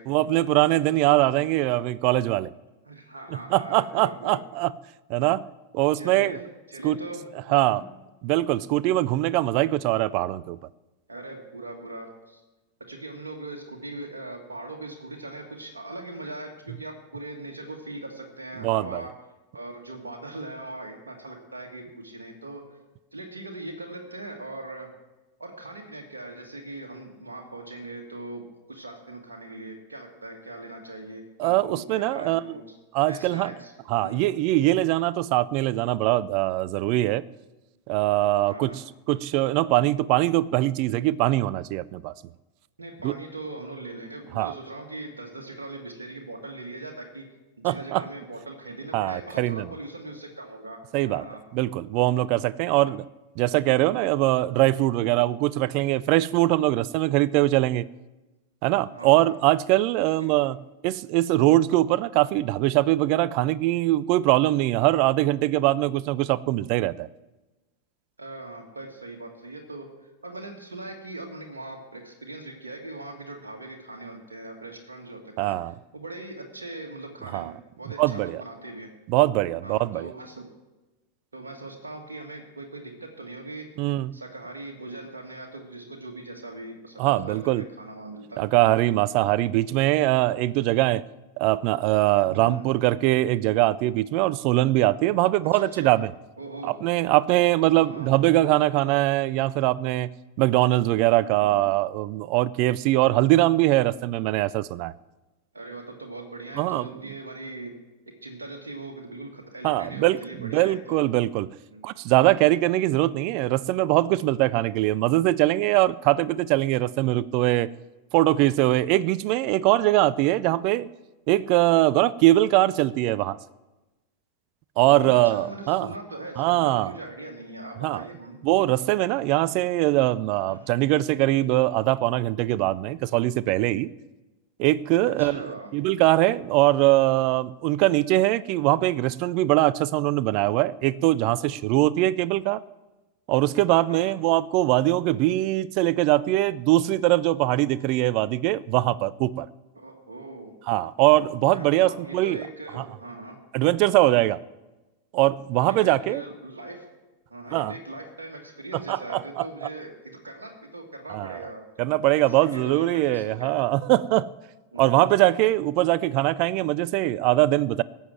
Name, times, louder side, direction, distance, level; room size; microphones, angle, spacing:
voice 1, 0.1-2.5 3.5-4.7 5.1-5.4 5.7-6.4 6.8-7.0 7.5-7.8 8.2-10.6 18.6-19.0 31.4-32.4 32.9-33.5 33.9-37.2 37.9-42.1 43.0-43.1 44.4-44.5 47.6-48.0 48.9-49.7 50.9-51.2 51.5-53.0 53.4-57.9 58.6-60.6 60.8-67.1 75.4-75.7 77.3-77.5 78.0-78.4 79.1-80.1 83.8-84.1 87.0-87.6 88.4-91.0 91.4-96.1 96.6-100.1 100.4-104.9 106.6-106.9 109.6-111.5 111.8-117.7 118.1-120.9 121.3-123.4 124.8-125.9 126.4-126.9 127.8-128.0 128.4-133.9 134.6-142.6 143.3-149.5 150.7-152.4 152.8-152.9 153.5-154.4 155.1-156.2 157.5-157.7 158.9-159.4 161.1-161.4 161.8-164.3 164.8-167.8, right 17 dB, 45° right, 0.4 m, -22 dB
voice 2, 2.8-4.4 5.9-7.8 11.1-12.4 12.9-19.1 19.5-22.8 23.1-24.9 25.4-28.4 28.7-32.8 33.1-33.7 34.0-34.3 38.5-38.8 42.8-47.2 47.6-50.8 51.0-51.4 52.6-52.9 58.9-59.4 60.2-60.3 68.2-75.6 75.9-78.9 79.6-80.5 81.3-83.9 84.1-88.4 92.2-92.7 95.5-96.0 96.4-96.8 97.7-98.3 101.2-101.6 105.5-107.7 108.2-111.0 111.7-111.8 124.9-128.4 130.5-130.7 135.2-135.7 143.9-144.1 149.7-150.5 151.5-153.4 155.6-156.8 157.3-161.7 162.3-163.5 164.7-165.3, right 2 dB, 75° right, 1.7 m, -40 dB
18.0 x 7.3 x 7.6 m
figure-of-eight pair, 90°, 0 cm